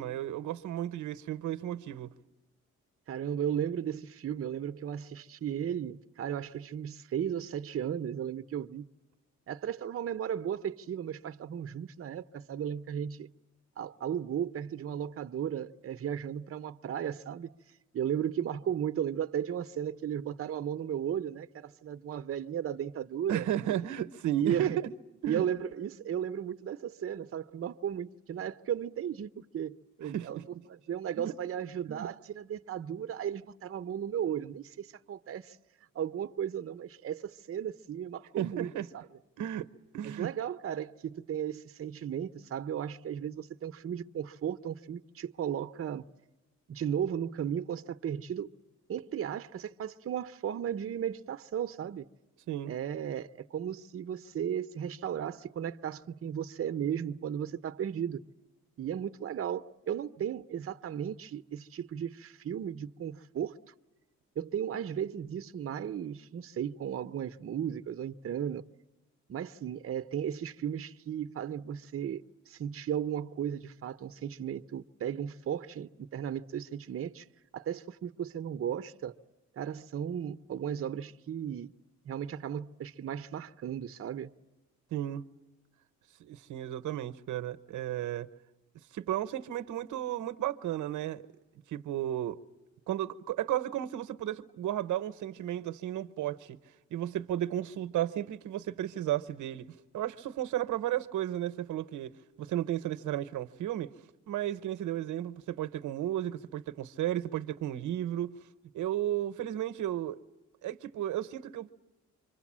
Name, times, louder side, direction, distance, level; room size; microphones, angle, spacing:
voice 1, 0.0-2.1 23.3-24.9 25.2-25.4 30.0-30.4 31.2-31.3 31.9-32.1 38.4-38.9 39.4-39.7 39.9-40.3 52.5-52.7 84.9-85.2 86.2-88.3 88.9-91.2 91.7-92.4 92.9-96.6 96.9-99.7 99.9-102.1 102.4-103.9 104.3-108.3 108.7-110.2 110.6-111.7, right 12 dB, 75° right, 0.9 m, -33 dB
voice 2, 3.1-8.9 9.5-13.3 13.8-17.5 17.9-23.5 24.3-24.8 25.2-30.4 30.7-35.6 35.9-39.1 40.0-46.0 46.7-48.5 48.9-52.1 52.7-58.2 58.8-63.7 64.4-68.6 69.3-77.3 77.5-79.2 79.5-81.7 82.0-84.3, right 9 dB, 45° right, 0.8 m, -35 dB
27.5 x 24.5 x 7.4 m
cardioid pair, 90°, 30 cm